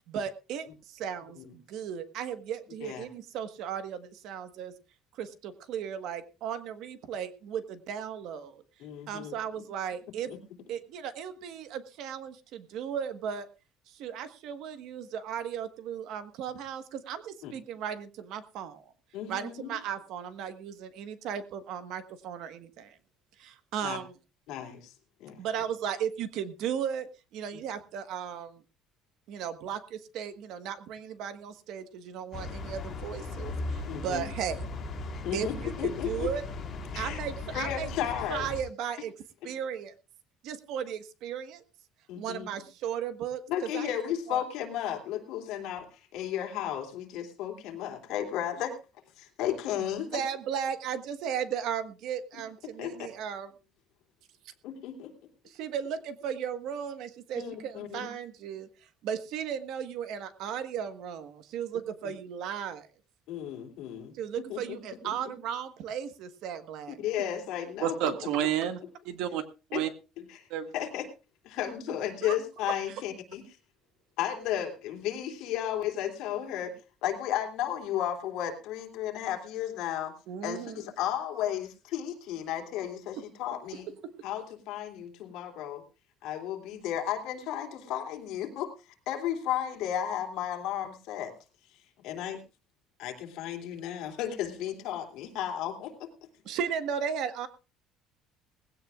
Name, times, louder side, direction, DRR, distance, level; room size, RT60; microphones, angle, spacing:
voice 1, 0.1-4.7 5.1-8.6 9.1-10.3 10.7-13.5 13.9-18.8 19.3-23.0 23.4-24.1 25.4-28.6 29.3-34.6 35.3-36.4 36.9-37.9 38.3-39.1 39.4-39.9 40.4-41.6 42.1-43.4 43.7-44.4 50.1-53.5 54.4-54.5 55.4-58.7 59.0-62.9 64.1-67.0 71.9-72.0 72.2-72.4 80.3-80.9 83.7-84.1 96.4-97.5, right 8 dB, 55° right, 10 dB, 1.4 m, -36 dB
voice 2, 8.8-9.3 10.3-10.4 17.4-17.5 19.1-19.8 23.8-24.0 24.5-24.9 25.2-25.4 33.9-34.3 35.2-36.3 36.9-37.2 37.5-38.5 42.1-42.5 43.5-48.8 49.2-50.2 52.8-52.9 54.6-55.1 57.3-58.1 63.3-64.1 64.5-64.8 67.0-68.1 69.7-69.8 70.2-70.4 70.7-71.1 71.4-73.4 74.2-76.7 77.0-80.1 80.4-83.9 84.2-85.8 86.2-88.7 89.1-91.3 92.0-92.4 93.0-96.1, left 10 dB, 65° left, 3 dB, 3.1 m, -34 dB
sound 1, 32.3-38.6, left 3 dB, 25° left, 3.3 m, -37 dB
voice 3, 67.8-68.8 69.1-69.4 69.7-69.9 70.5-70.7, right 10 dB, 75° right, 8 dB, 1.9 m, -29 dB
19.5 x 16.5 x 2.4 m, 0.31 s
cardioid pair, 170°, 0 cm